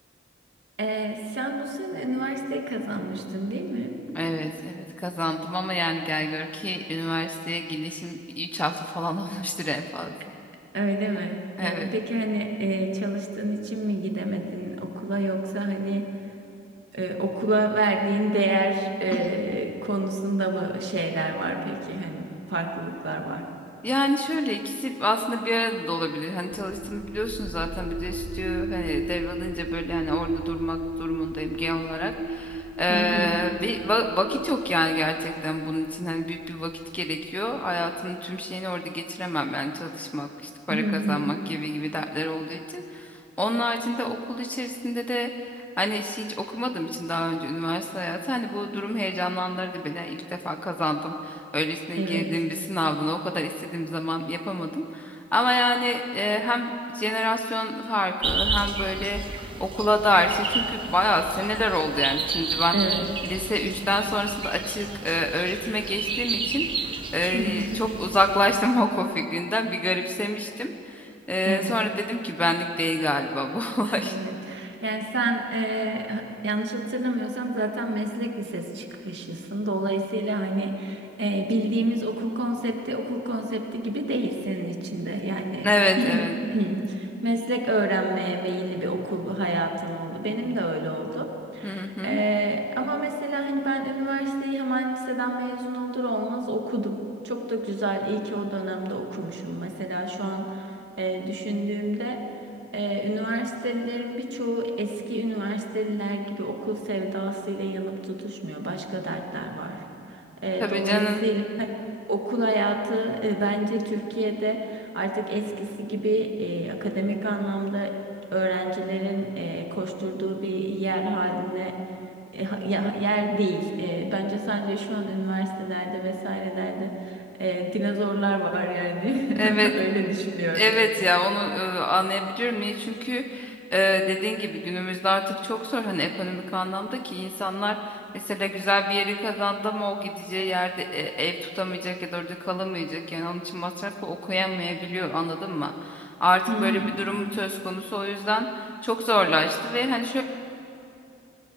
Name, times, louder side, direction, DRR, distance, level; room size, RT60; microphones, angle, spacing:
voice 1, 0.8-4.0 10.7-16.1 16.9-23.5 32.9-33.3 40.7-41.4 51.9-52.3 62.7-63.1 63.6-63.8 67.3-67.8 71.5-71.8 74.0-85.7 86.0-102.2 102.7-109.9 110.4-111.7 112.1-118.0 118.3-121.8 122.3-130.7 146.5-146.9, right 1 dB, 70° right, 3 dB, 2.3 m, -28 dB
voice 2, 4.1-10.2 11.6-11.9 19.1-19.2 23.8-40.3 40.7-43.1 43.4-45.3 45.8-62.8 63.2-66.7 67.1-74.2 85.6-86.4 91.6-92.2 110.6-111.3 129.4-129.7 130.5-150.2, left 1 dB, 10° left, 5 dB, 1.0 m, -27 dB
sound 1, 26.5-38.3, right 2 dB, 85° right, 1.4 m, -34 dB
sound 2, 58.2-68.6, right 5 dB, 30° right, 0.9 m, -31 dB
21.0 x 20.0 x 7.8 m, 2.7 s
head